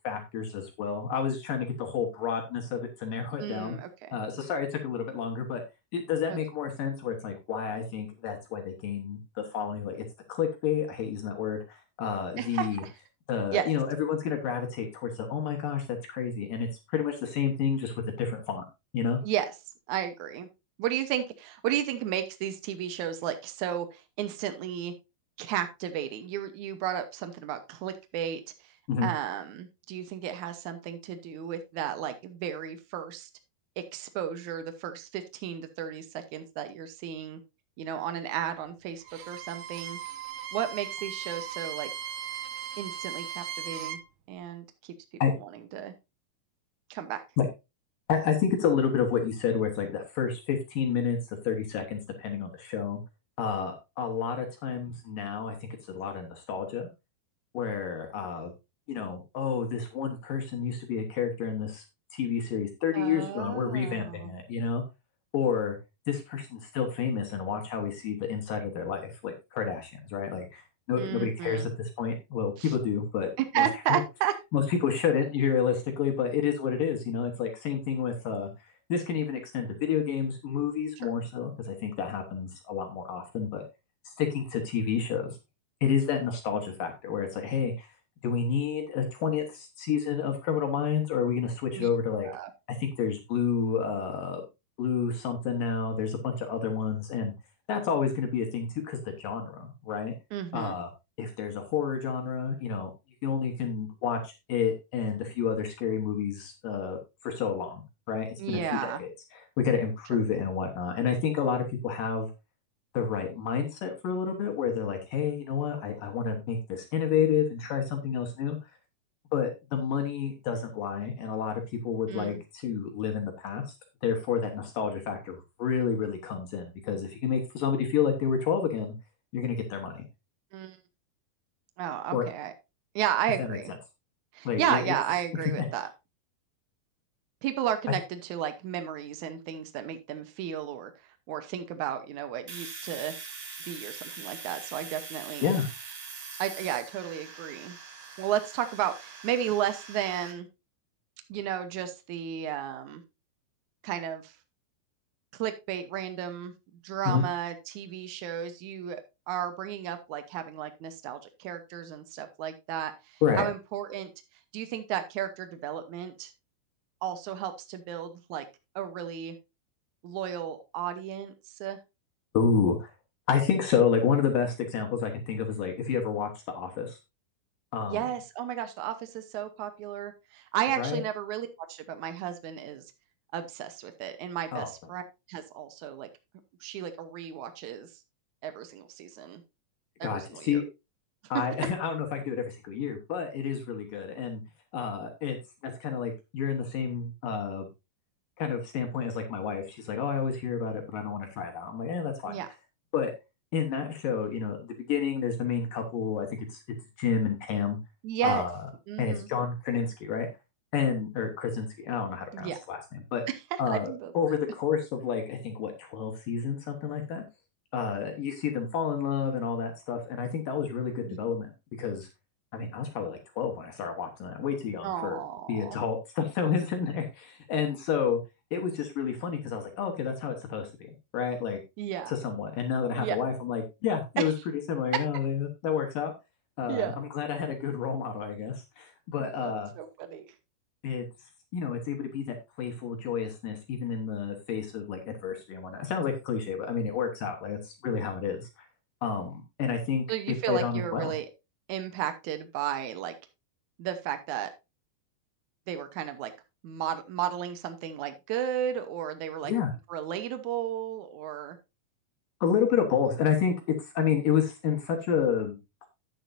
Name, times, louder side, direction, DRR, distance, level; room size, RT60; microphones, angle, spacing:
voice 1, 0.0-3.8 4.1-5.6 5.9-12.8 13.3-18.6 18.9-19.2 28.9-29.1 45.2-45.3 47.4-47.5 48.1-53.0 53.4-56.9 57.5-58.5 58.9-61.8 62.1-64.8 65.3-65.8 66.1-70.6 70.9-74.0 74.5-78.5 78.9-83.6 84.1-85.4 85.8-87.9 88.2-92.3 92.8-94.4 94.8-97.3 97.7-100.1 100.5-100.9 101.2-102.9 103.2-112.3 112.9-118.6 119.3-123.6 124.0-128.9 129.3-130.0 132.1-132.3 133.4-133.6 134.4-134.9 135.6-135.7 145.4-145.7 157.1-157.2 163.2-163.5 172.3-172.9 173.3-177.0 177.7-178.0 180.8-181.0 184.5-184.7 190.0-190.6 191.3-194.4 194.7-195.4 195.6-197.7 198.4-202.4 202.9-203.1 203.5-206.6 207.0-207.8 208.2-208.6 209.0-210.3 210.7-212.8 213.1-213.2 213.6-217.2 217.7-221.5 221.8-222.1 222.5-225.2 225.5-228.2 228.5-231.6 232.1-234.3 234.7-236.1 236.6-239.7 240.8-241.1 241.5-248.7 249.0-250.0 250.5-251.1 259.4-259.7 262.4-265.9, left 7 dB, 70° left, 3 dB, 2.8 m, -30 dB
voice 2, 3.4-4.2 6.3-6.4 12.4-12.9 13.5-13.7 19.2-19.5 19.9-20.5 20.8-24.9 25.4-28.4 29.0-33.3 33.8-37.4 37.8-40.0 40.5-41.9 42.8-44.0 44.3-44.7 45.4-45.9 46.9-47.2 62.9-64.4 71.0-71.7 72.6-72.7 73.4-74.3 91.7-91.9 92.2-92.5 100.3-100.8 108.4-109.0 122.1-122.3 130.5-130.8 131.8-132.5 133.0-133.7 134.3-135.9 137.4-140.9 141.3-143.1 143.7-145.5 146.4-147.8 148.2-150.5 151.3-153.0 153.8-154.3 155.3-156.5 156.8-159.0 159.3-164.1 164.5-166.3 167.0-168.5 168.8-169.4 170.0-171.3 171.6-171.8 177.9-182.8 183.3-185.0 185.3-186.1 186.6-187.9 188.4-189.4 190.0-190.6 202.3-202.5 208.0-208.5 208.9-209.3 212.3-212.6 213.7-214.4 221.0-221.2 224.8-225.8 231.8-232.1 233.0-233.2 234.2-234.3 236.7-237.0 239.2-240.3 250.1-251.3 251.7-253.1 253.8-254.5 255.7-256.3 256.6-259.5 259.9-261.6, right 10 dB, 70° right, 8 dB, 2.0 m, -33 dB
Bowed string instrument, 39.0-44.0, right 10 dB, 85° right, 2.8 m, -38 dB
Domestic sounds home sounds, 142.5-150.3, right 5 dB, 50° right, 2.8 m, -43 dB
11.0 x 9.2 x 2.6 m, 0.24 s
omnidirectional pair, 4.3 m